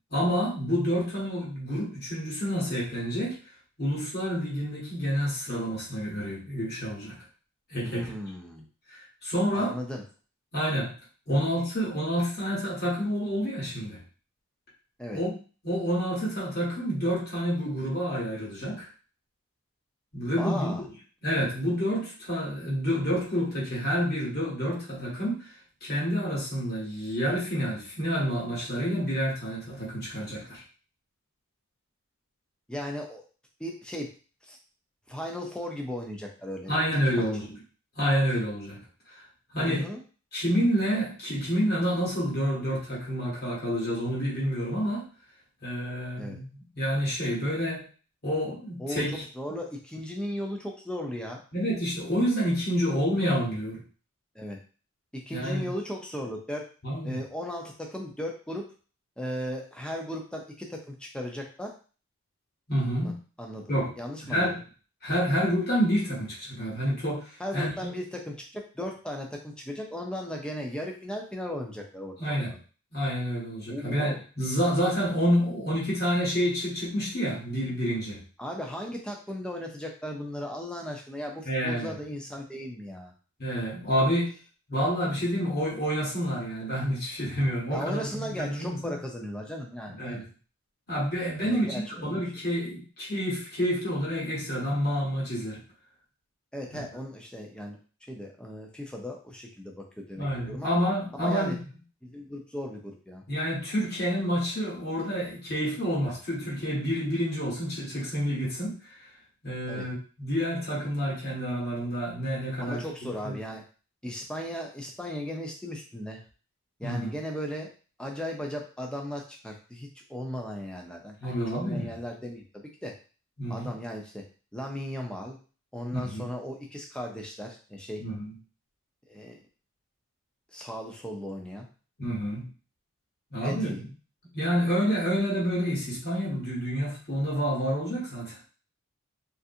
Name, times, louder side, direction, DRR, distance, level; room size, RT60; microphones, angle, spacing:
voice 1, 0.1-3.4 3.8-7.1 7.7-8.1 8.9-9.7 10.5-10.9 11.3-14.0 15.1-15.3 15.6-18.9 20.1-20.8 21.2-25.5 25.8-30.6 36.7-37.5 38.0-38.8 39.1-39.2 39.5-39.8 40.3-45.0 45.6-46.4 46.8-47.8 48.2-49.2 49.5-49.6 51.5-53.8 55.3-55.7 56.8-57.2 62.7-63.2 63.7-63.9 64.3-64.6 65.0-67.7 72.2-72.5 72.9-78.2 81.4-81.9 83.4-84.3 84.7-88.9 89.9-90.2 90.9-95.6 96.7-96.8 100.2-101.5 103.3-108.7 109.4-113.3 116.8-117.1 121.2-121.9 123.4-123.7 125.9-126.2 128.0-128.3 132.0-132.5 133.3-133.9 134.3-138.5, equal, 45° left, -5 dB, 1.2 m, -28 dB
voice 2, 7.8-8.7 9.5-10.0 11.3-11.5 15.0-15.2 20.4-20.9 32.7-33.2 33.6-34.1 34.5-34.6 35.1-36.7 37.1-37.2 39.6-40.0 46.2-46.4 48.8-51.4 54.3-54.6 55.1-56.7 57.0-58.7 59.2-61.7 63.0-63.1 63.4-64.5 67.4-72.6 73.7-74.2 78.4-83.1 87.7-90.3 91.4-92.2 96.5-97.8 98.1-100.7 101.1-101.6 102.0-103.2 109.7-109.8 112.6-113.6 114.0-116.2 116.8-117.7 118.0-122.9 123.5-124.2 124.5-125.4 125.7-128.0 129.1-129.4 130.5-131.7 133.4-133.8, left 1 dB, 5° left, 0 dB, 0.5 m, -36 dB
3.3 x 2.5 x 2.7 m, 0.37 s
head